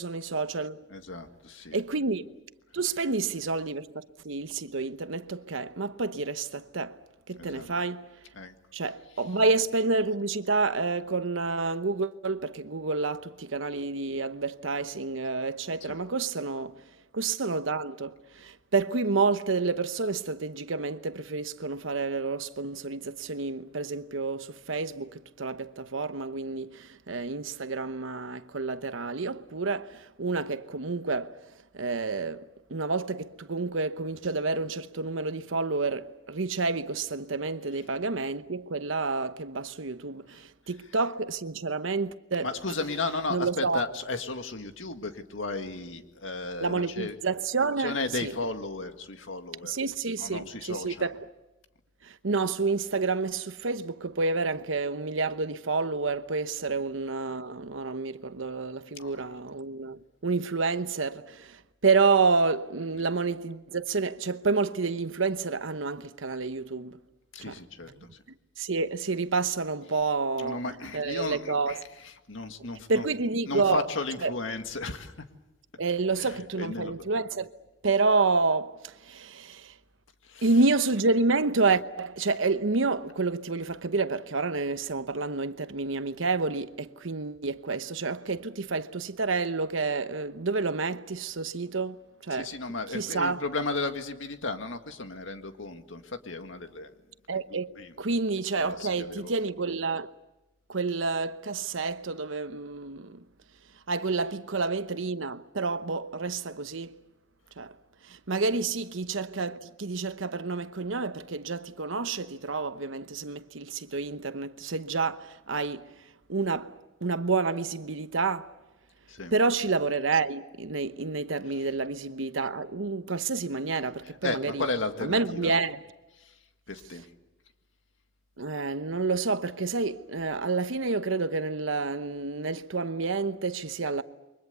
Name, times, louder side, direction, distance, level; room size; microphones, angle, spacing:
voice 1, 0.0-0.9 1.7-2.2 2.7-7.0 7.3-8.1 8.7-16.8 17.1-31.4 31.7-42.5 43.3-43.8 46.6-48.0 48.2-48.3 49.6-51.2 52.0-67.0 67.5-67.6 68.0-68.1 68.6-71.8 72.9-73.9 74.2-74.3 75.8-77.5 77.8-79.7 80.4-92.5 92.9-93.4 97.3-100.1 100.7-103.2 103.9-107.0 107.6-107.8 108.0-115.9 116.3-118.5 119.3-124.6 125.0-125.8 128.4-134.0, right 4 dB, 85° right, 1.0 m, -29 dB
voice 2, 0.9-1.8 2.8-3.2 7.4-7.7 8.3-8.5 9.1-9.4 15.8-16.0 37.7-37.8 40.8-41.1 42.4-47.2 47.8-49.7 50.2-51.1 59.0-59.3 62.9-63.1 67.3-67.9 70.0-70.1 70.4-75.1 76.2-76.9 80.2-80.6 92.3-96.9 97.3-97.9 98.6-99.3 108.5-108.6 119.1-119.4 121.4-121.7 124.0-125.5 126.2-126.3 126.7-127.1, left 3 dB, 80° left, 1.9 m, -35 dB
28.5 x 23.5 x 6.9 m
head